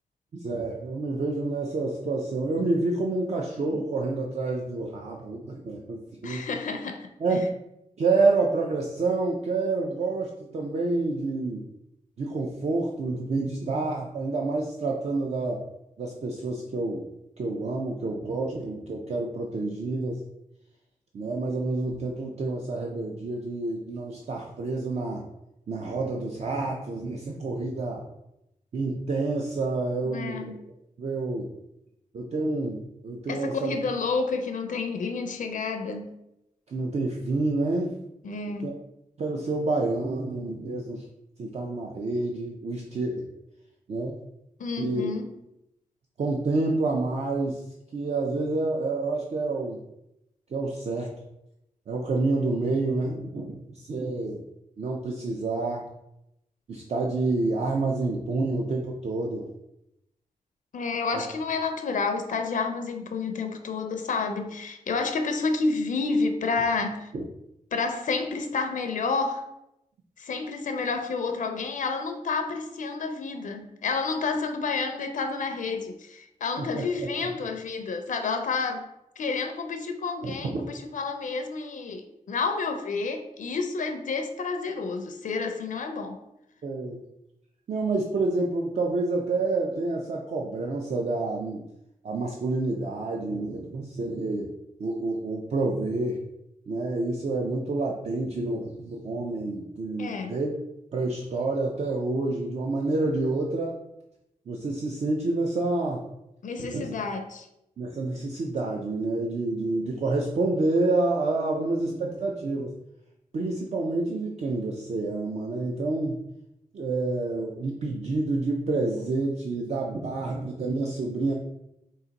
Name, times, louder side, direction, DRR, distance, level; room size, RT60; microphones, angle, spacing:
voice 1, 0.3-6.5 7.2-7.5 8.0-11.7 12.2-15.6 16.0-17.0 17.4-20.2 21.1-25.2 25.7-28.1 28.7-30.6 31.0-31.5 32.1-33.7 36.7-38.0 38.6-38.8 39.2-41.1 41.4-43.3 43.9-44.2 44.8-45.1 46.2-47.6 47.9-49.8 50.5-51.2 51.9-54.4 54.8-55.9 56.7-59.5 67.1-67.2 76.6-77.3 80.2-80.6 86.6-87.0 87.7-91.6 92.0-94.5 94.8-96.2 96.7-100.6 100.9-103.8 104.5-106.0 106.6-106.9 107.8-112.7 113.3-116.2 116.7-121.3, right 3 dB, 50° right, 0 dB, 0.4 m, -28 dB
voice 2, 6.2-7.1 30.0-30.6 33.3-36.1 38.2-38.7 44.6-45.3 60.7-67.1 67.7-69.4 70.2-78.9 79.2-86.2 100.0-100.4 106.4-107.5, left 4 dB, 65° left, 6 dB, 0.4 m, -30 dB
3.9 x 2.5 x 3.9 m, 0.84 s
wide cardioid pair, 155°, 14 cm